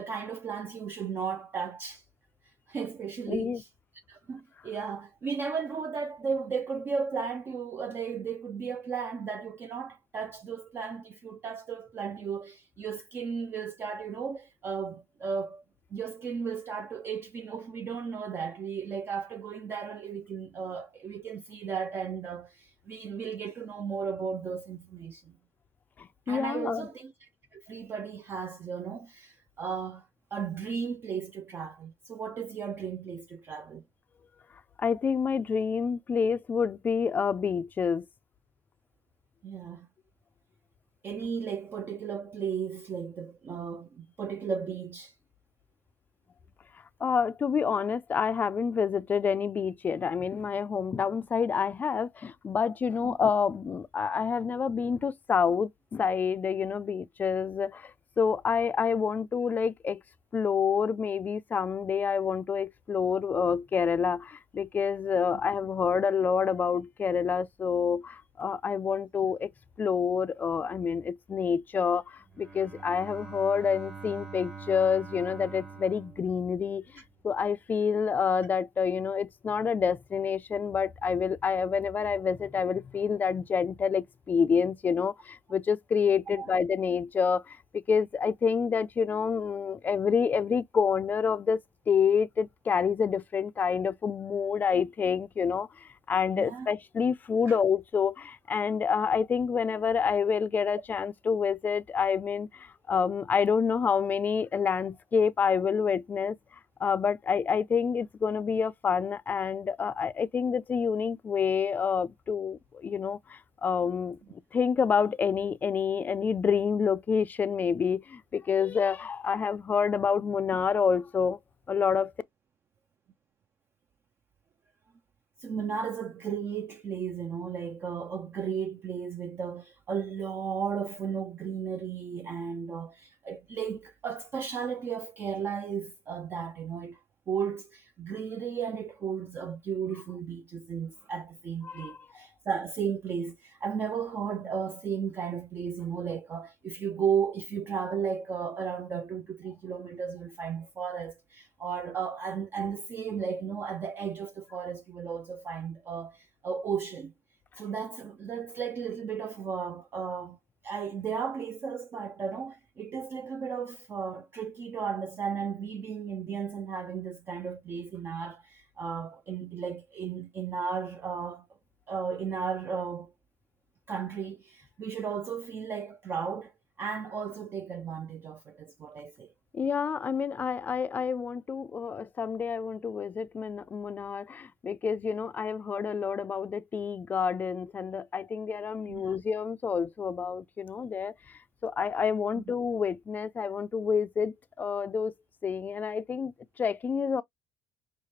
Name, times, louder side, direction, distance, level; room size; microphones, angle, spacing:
voice 1, 0.0-2.0 2.7-3.7 4.1-15.6 15.9-25.3 26.3-33.8 39.4-39.9 41.0-45.1 53.0-53.2 77.0-77.1 86.3-86.5 96.4-96.7 97.5-97.6 125.4-137.0 137.3-157.1 157.6-160.4 160.6-171.5 171.9-173.1 173.9-176.5 176.8-179.3 188.9-189.2 192.3-192.4, right 6 dB, 35° right, 0.5 m, -35 dB
voice 2, 3.3-3.6 26.0-26.9 34.8-38.0 47.0-60.0 60.3-69.5 69.8-76.8 77.2-95.7 96.1-106.4 106.8-121.4 121.7-122.1 141.7-142.0 179.5-191.1 191.6-195.1 195.4-197.2, left 6 dB, 25° left, 0.4 m, -28 dB
Bowed string instrument, 72.2-77.1, right 5 dB, 5° right, 0.8 m, -45 dB
4.8 x 2.1 x 2.8 m
cardioid pair, 125°, 7 cm